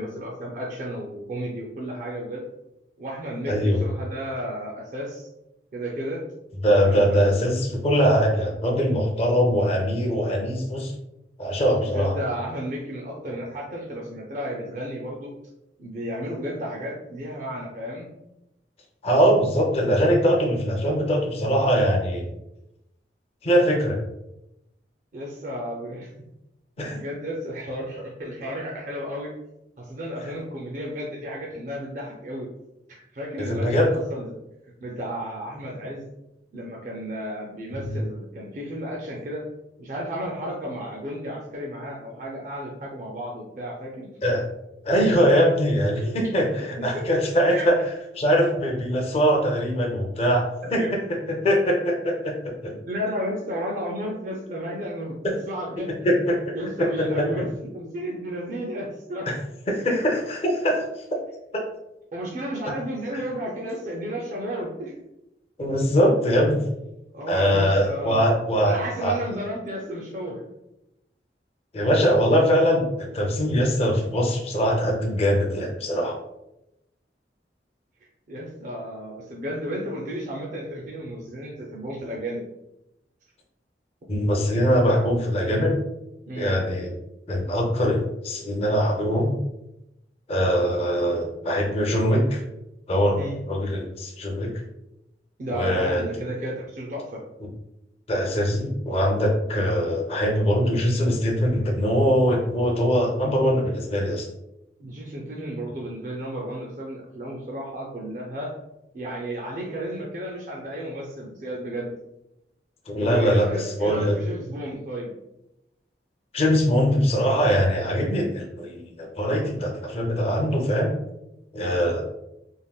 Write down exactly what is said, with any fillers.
بس الافلام اكشن وكوميدي وكل حاجه بجد. واحمد مكي ايوه، بصراحه ده اساس كده كده. ده ده ده اساس في كل حاجه، راجل محترم وامير وانيس، بص بعشقه بجد بصراحه. احمد مكي من اكتر الناس، حتى انت لو سمعت لها وهي بتغني برضو بيعملوا بجد حاجات ليها معنى، فاهم؟ اه بالظبط، الاغاني بتاعته اللي في الافلام بتاعته بصراحه يعني فيها فكره. لسه بجد لسه الحوار الحوار حلو قوي. خاصة الأفلام الكوميدية بجد في حاجات منها بتضحك قوي. فاكر المشهد بجد. أصلا بتاع أحمد عز لما كان آه، بيمثل، كان في فيلم أكشن كده، مش عارف عمل حركة مع جندي عسكري معاه أو حاجة، قعدوا يضحكوا مع بعض وبتاع، فاكر؟ آه. ايوه يا ابني يعني كان ساعتها مش عارف بي- بيلسوها تقريبا وبتاع لا لا لسه ولع موت، لسه بعيد عن لما تسمعها بجد. لسه بيقول لك بس تمسك الدنازير يا اسطى. ومشكلة مش عارف ازاي يوجع كده، لسه ايديه ناشفة موت. بالظبط يا ابني. اه بس آه و... آه، و... انا حاسس ان انا اللي ظلمت، لسه مش هو. يا باشا والله فعلا التمثيل يسطا في مصر بصراحه اتقدم جامد يعني بصراحه. يس آه، بس بجد انت ما قلتليش عامة انت مين الممثلين انت بتحبهم في الاجانب؟ الممثلين اللي انا بحبهم في الاجانب امم يعني، من اكتر الممثلين اللي انا بحبهم أه بحب جون ويك، اللي هو امم الراجل اللي بيمثل جون ويك. ده ده ده وده كده كده تمثيله تحفة. اساسي. وعندك أه بحب برضه جيسون ستيتمنت موت موت، هو نمبر واحد بالنسبه لي اصلا. جيسون ستيثم برضه بالنسبة لي نمبر واحد بسبب ان افلامه بصراحة كلها يعني عليه كاريزما كده مش عند اي ممثل بجد. طب لا لا وايه لا رايك بس ايه بقول رايك في لك، جيمس بوند طيب؟ جيمس بوند بصراحه يعني عاجبني ال- ال- الفرايتي بتاعت الافلام بتاع عنده، فاهم؟ آه،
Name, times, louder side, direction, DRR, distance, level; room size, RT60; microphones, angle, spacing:
voice 1, 0.0-2.4 3.0-5.3 5.7-6.2 6.8-7.5 11.8-15.3 15.8-18.1 25.1-26.1 26.8-29.3 29.8-32.5 32.9-34.3 34.8-36.1 36.5-39.4 39.8-44.1 46.0-46.1 46.8-47.0 47.5-47.7 50.6-50.9 52.8-55.2 55.5-55.9 56.5-59.3 62.1-64.9 67.1-68.3 68.6-70.4 78.3-82.4 86.3-86.5 93.2-93.4 95.4-97.2 104.8-108.5 108.9-111.9 113.0-115.1 121.7-121.9, equal, 45° right, -3 dB, 0.4 m, -33 dB
voice 2, 3.5-3.8 6.6-10.9 11.4-12.2 19.0-22.3 23.4-24.0 26.8-27.0 33.4-33.9 37.8-38.0 44.2-44.4 44.8-47.8 48.1-50.4 50.7-51.0 51.4-52.7 55.2-55.3 56.0-56.5 56.8-57.3 59.3-59.4 59.7-60.9 63.1-63.2 65.6-66.6 67.3-68.7 69.0-69.2 71.7-76.1 84.1-85.8 86.4-86.9 87.3-89.3 90.3-92.4 92.9-93.2 93.5-94.5 95.5-96.0 98.1-104.3 112.9-114.2 116.3-120.9 121.5-122.0, equal, 35° left, 0 dB, 0.5 m, -22 dB
3.4 x 2.1 x 2.3 m, 0.89 s
head